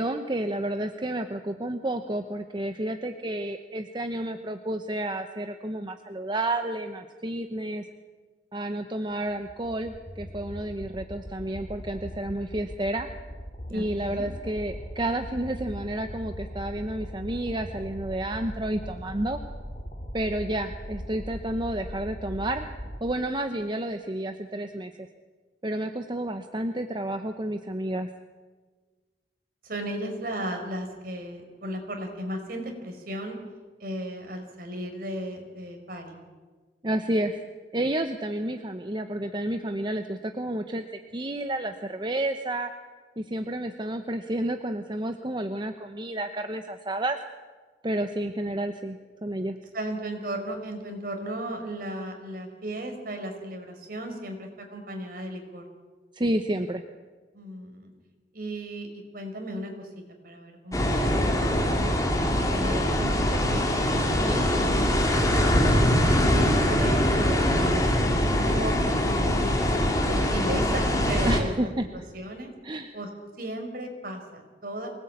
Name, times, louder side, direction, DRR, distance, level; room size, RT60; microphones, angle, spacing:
voice 1, 0.0-7.8 8.5-13.1 13.7-19.4 20.1-22.7 23.0-24.9 25.6-28.1 36.8-37.4 37.7-40.9 41.1-42.7 43.2-47.2 47.8-49.6 56.1-56.8 71.2-71.9 72.6-72.9, right 1 dB, 25° right, 6 dB, 1.0 m, -30 dB
sound 1, 9.3-23.0, equal, 40° left, 3.3 m, -39 dB
voice 2, 13.7-14.2 29.6-33.4 33.8-36.2 49.7-55.6 57.3-57.9 58.3-59.9 60.2-62.1 62.5-65.9 66.2-69.6 70.0-72.5 72.9-73.1 73.4-74.9, right 1 dB, 55° right, 4 dB, 4.8 m, -35 dB
sound 2, 60.7-71.4, left 1 dB, 20° left, 3.1 m, -23 dB
24.5 x 18.5 x 8.8 m, 1.4 s
head